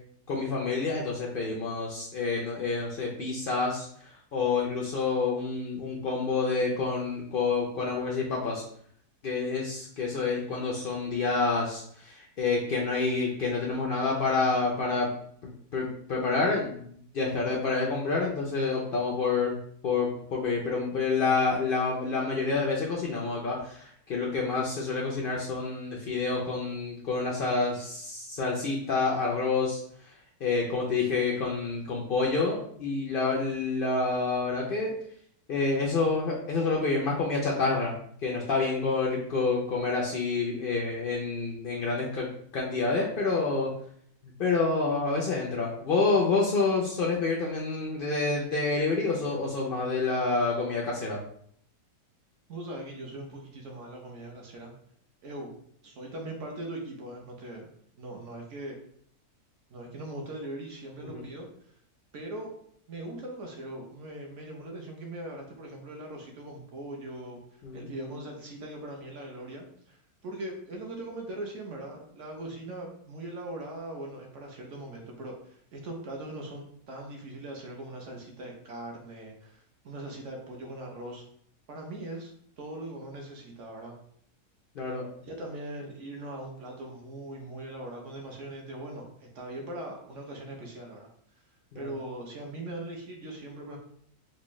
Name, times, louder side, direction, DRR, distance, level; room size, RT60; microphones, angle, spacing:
voice 1, 0.3-3.9 4.3-8.6 9.2-15.1 15.7-19.5 19.8-29.8 30.4-34.9 35.5-37.9 38.2-43.7 44.4-51.2 61.1-61.2 67.6-67.8 84.8-85.1 91.7-91.9, left 4 dB, 85° left, -3 dB, 0.4 m, -28 dB
voice 2, 52.5-54.7 55.2-55.5 55.8-57.7 57.9-58.8 59.7-61.5 62.1-62.5 62.9-67.4 67.7-70.0 70.2-81.2 81.7-82.3 82.6-84.0 84.8-89.1 89.3-91.1 91.7-93.8, right 1 dB, 60° right, 0 dB, 1.0 m, -40 dB
4.3 x 2.2 x 3.0 m, 0.64 s
omnidirectional pair, 1.7 m